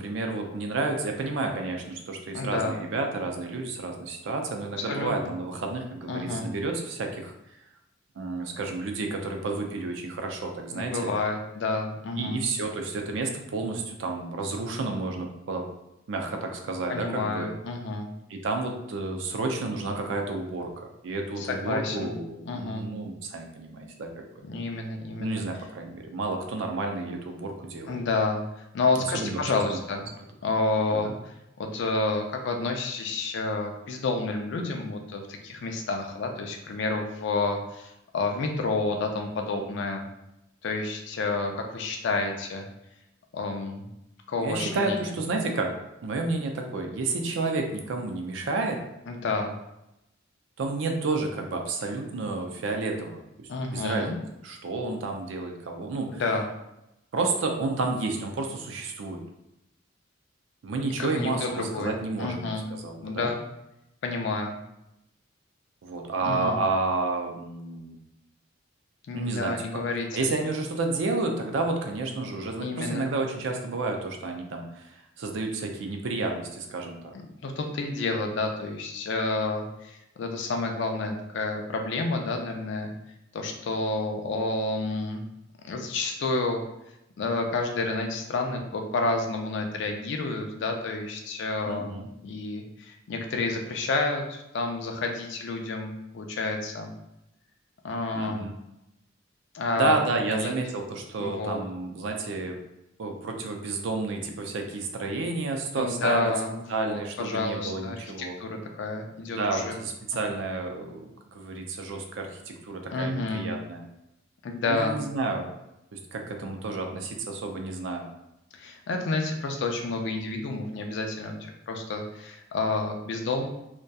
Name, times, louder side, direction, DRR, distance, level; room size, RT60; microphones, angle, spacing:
voice 1, 0.0-7.3 8.2-11.1 12.1-15.7 16.1-17.5 18.3-24.2 25.2-28.0 29.1-29.4 29.7-29.8 30.9-31.1 44.4-45.7 46.0-48.8 50.6-56.2 57.1-59.2 60.6-63.3 65.8-68.0 69.1-69.6 70.1-74.9 75.2-77.1 91.7-92.1 98.1-98.6 99.8-102.6 103.0-106.3 106.7-108.4 109.3-113.8 114.6-115.5 115.9-118.1, right 3 dB, 70° right, 3 dB, 0.4 m, -31 dB
voice 2, 2.3-2.7 4.9-5.1 6.1-6.5 10.7-12.4 16.9-18.1 21.4-22.1 22.5-22.8 24.4-25.4 27.9-28.4 28.7-30.0 30.4-31.1 31.6-40.0 40.6-42.6 43.3-43.9 44.3-45.0 49.1-49.5 53.5-54.2 56.1-56.4 61.0-62.7 63.0-63.4 64.0-64.6 66.2-66.6 69.1-70.1 72.6-73.1 77.1-82.9 83.3-85.2 85.6-86.6 87.2-96.9 97.8-98.5 99.5-100.0 100.3-100.5 101.2-101.6 105.7-109.7 112.9-113.5 114.4-115.0 118.5-123.4, left 3 dB, 65° left, 3 dB, 0.4 m, -30 dB
2.6 x 2.1 x 2.2 m, 0.87 s
head